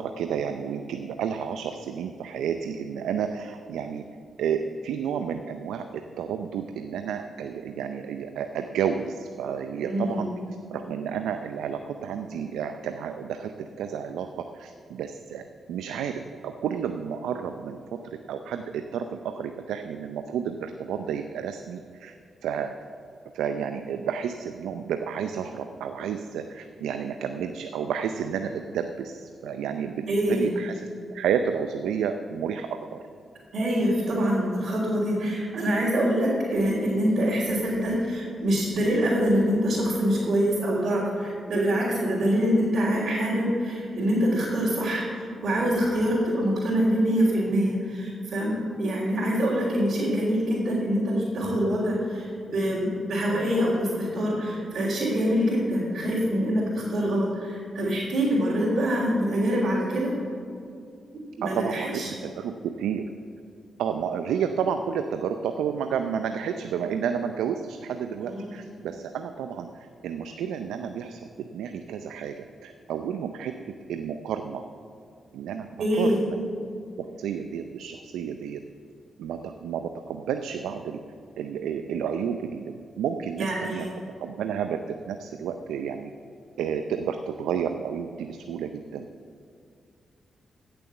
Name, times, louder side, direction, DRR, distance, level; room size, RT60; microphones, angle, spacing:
voice 1, 0.0-4.0 4.4-10.3 10.7-18.0 18.3-22.2 22.4-22.7 23.3-30.8 31.1-33.0 61.4-63.0 63.8-73.5 73.9-74.6 75.3-76.7 77.2-78.6 79.2-81.0 81.4-83.9 84.2-86.1 86.6-89.1, right 7 dB, 85° right, 7 dB, 0.5 m, -31 dB
voice 2, 9.8-10.3 30.1-30.5 33.5-48.5 48.8-60.1 61.4-62.1 68.2-68.5 75.8-76.2 83.4-83.9, equal, 65° right, -7 dB, 3.5 m, -25 dB
15.5 x 6.9 x 7.1 m, 2.4 s
supercardioid pair, 45°, 0 cm